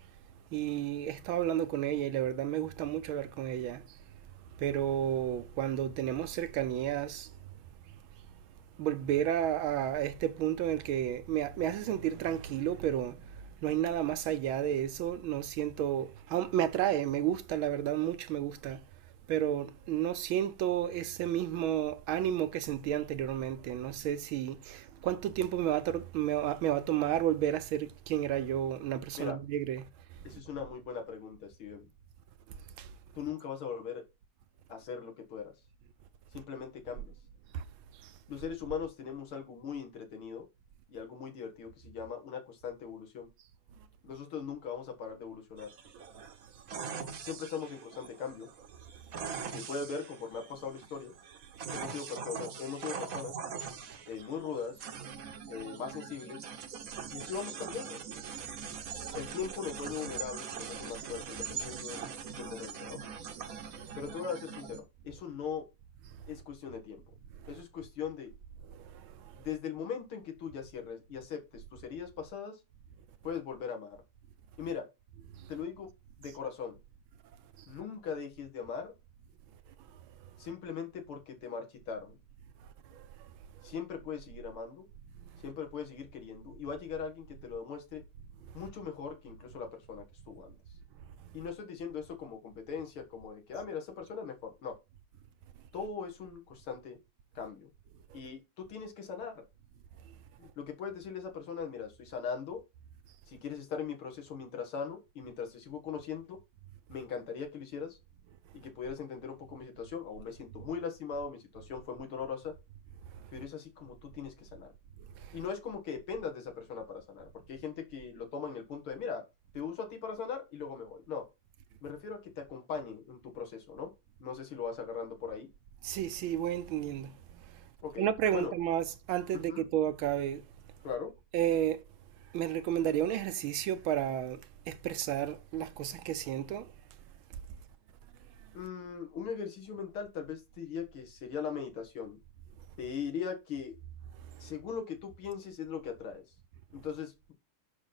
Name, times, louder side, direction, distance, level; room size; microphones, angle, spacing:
voice 1, 0.5-3.9 4.6-7.3 8.8-18.8 19.3-29.9 30.3-30.4 32.8-32.9 37.5-37.6 38.0-38.1 63.2-63.9 67.4-67.6 68.7-69.5 75.4-75.5 76.2-76.4 82.9-83.3 85.3-85.4 88.5-88.7 95.8-95.9 98.1-98.2 115.2-115.5 125.8-127.7 128.0-130.5 131.3-131.8 132.3-136.7 144.3-144.5, right 11 dB, 80° right, 1.5 m, -32 dB
voice 2, 30.2-31.8 33.2-34.0 34.7-35.5 36.3-37.1 38.3-40.5 40.9-43.3 44.0-45.7 47.2-48.5 49.5-51.1 51.7-53.4 54.1-54.8 55.5-56.4 57.1-58.0 59.1-62.1 62.4-63.0 64.0-65.6 66.3-67.0 67.5-68.3 69.3-72.6 73.2-74.0 74.6-74.9 75.5-75.9 76.2-76.8 77.7-78.9 80.4-82.2 83.6-84.9 85.4-88.0 88.5-90.6 91.3-94.8 95.7-97.0 97.4-97.7 98.1-99.4 100.4-102.6 103.3-106.4 106.9-108.0 108.5-112.5 113.3-114.7 115.3-119.2 119.5-121.2 121.8-123.9 124.2-125.5 127.8-128.1 128.3-128.5 129.3-129.7 130.8-131.1 138.5-142.2 142.8-143.8 144.4-146.2 146.7-147.3, left 6 dB, 80° left, 2.5 m, -40 dB
sound 1, 45.6-64.8, right 6 dB, 55° right, 1.1 m, -42 dB
6.1 x 5.9 x 4.0 m
omnidirectional pair, 2.3 m